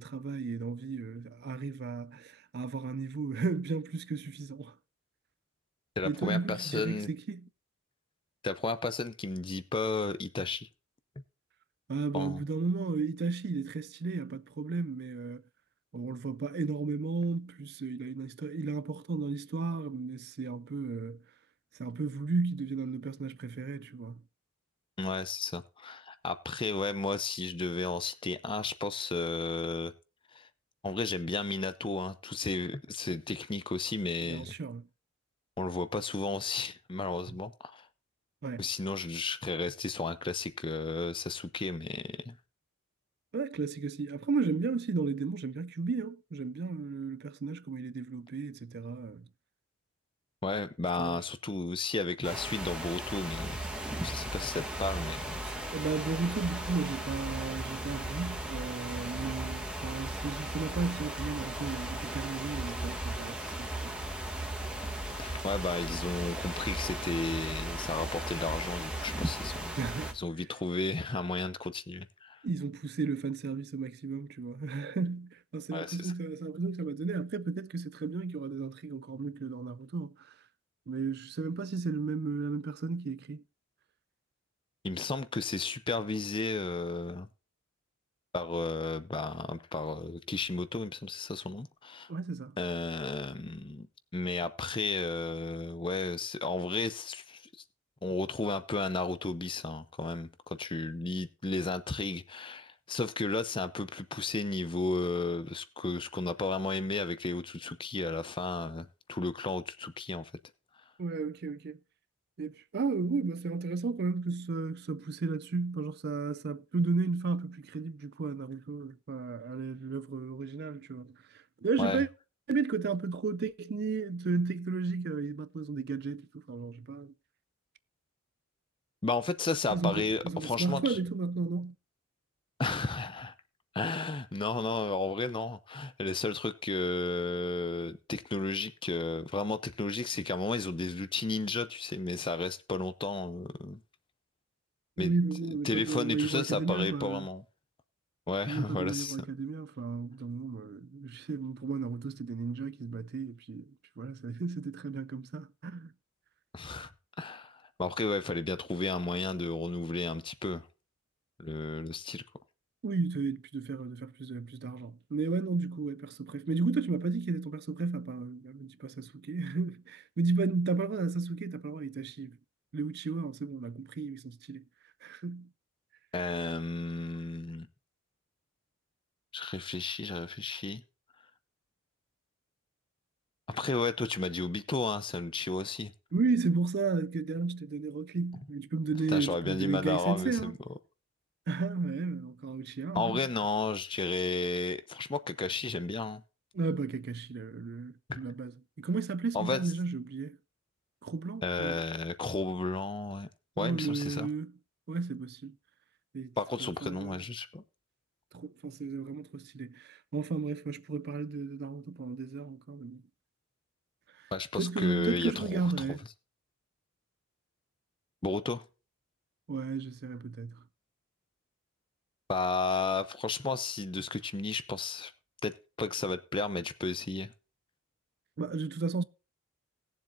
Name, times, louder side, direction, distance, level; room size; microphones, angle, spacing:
voice 1, 0.0-4.7 6.0-7.5 11.9-15.4 15.9-21.2 21.8-24.2 34.2-34.9 38.4-38.6 43.3-49.2 51.0-51.2 55.4-63.9 69.8-70.1 72.4-80.3 80.9-83.4 92.1-92.6 111.0-111.8 112.4-122.1 122.5-127.1 129.7-131.8 145.0-147.3 148.5-153.7 154.0-155.9 162.8-172.4 172.7-174.6 175.0-175.5 186.1-190.5 191.5-193.2 196.5-198.5 198.8-200.4 201.0-201.8 203.6-204.5 204.9-205.5 206.1-206.3 206.6-207.2 208.3-213.0 214.2-214.3 214.6-216.0 219.5-220.6 228.4-229.0, right 4 dB, 45° right, 0.4 m, -34 dB
voice 2, 6.0-7.1 8.4-10.7 12.1-12.4 25.0-29.9 30.3-30.5 30.8-34.5 35.6-37.9 38.6-42.4 50.4-53.7 54.0-55.4 65.1-69.9 70.1-72.4 75.7-76.1 84.8-87.3 88.3-92.1 92.6-93.9 94.1-97.5 98.0-110.3 121.8-122.0 129.0-131.0 132.6-133.3 133.7-143.8 145.0-145.1 145.6-147.4 148.3-149.2 156.5-156.9 157.2-160.7 161.4-162.2 176.1-177.7 179.3-180.8 183.5-185.9 189.1-190.5 192.9-196.2 198.1-198.2 199.3-199.6 201.4-203.3 203.6-204.3 206.4-207.6 214.3-215.9 218.2-218.6 222.3-225.1 225.4-225.5 225.8-227.3, left 3 dB, 25° left, 0.5 m, -33 dB
sound 1, 52.2-70.1, right 1 dB, 5° right, 1.2 m, -37 dB
19.0 x 7.4 x 2.6 m
head